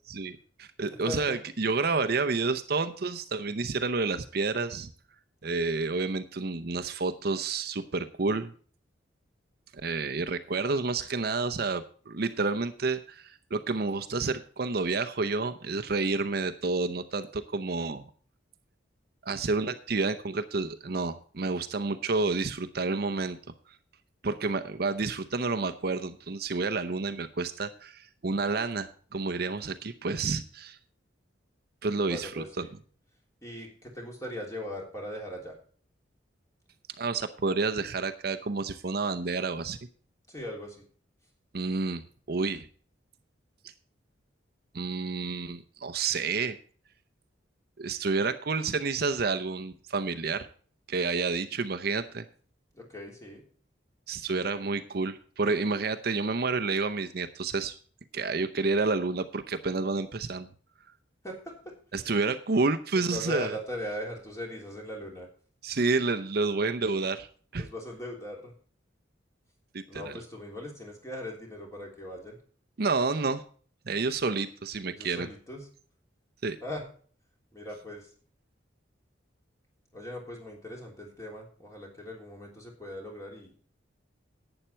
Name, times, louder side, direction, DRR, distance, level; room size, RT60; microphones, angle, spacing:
voice 1, 0.1-4.9 5.4-8.5 9.7-18.1 19.2-23.4 24.2-30.8 31.8-32.7 37.0-39.8 41.5-42.7 44.7-46.6 47.8-50.5 50.9-52.3 54.1-57.8 58.1-60.5 61.9-63.6 65.6-67.3 67.5-67.7 69.7-70.2 72.8-73.4 73.9-75.3 76.4-76.6, right 3 dB, 55° right, 9 dB, 0.7 m, -29 dB
voice 2, 1.0-1.4 32.0-32.7 33.4-35.5 40.3-40.8 52.7-53.4 54.3-54.5 61.2-61.7 62.9-65.3 67.6-68.5 69.9-72.4 74.8-75.7 76.6-76.8 77.5-78.1 79.9-83.5, left 1 dB, 15° left, 0 dB, 3.2 m, -39 dB
11.5 x 8.9 x 4.4 m, 0.43 s
head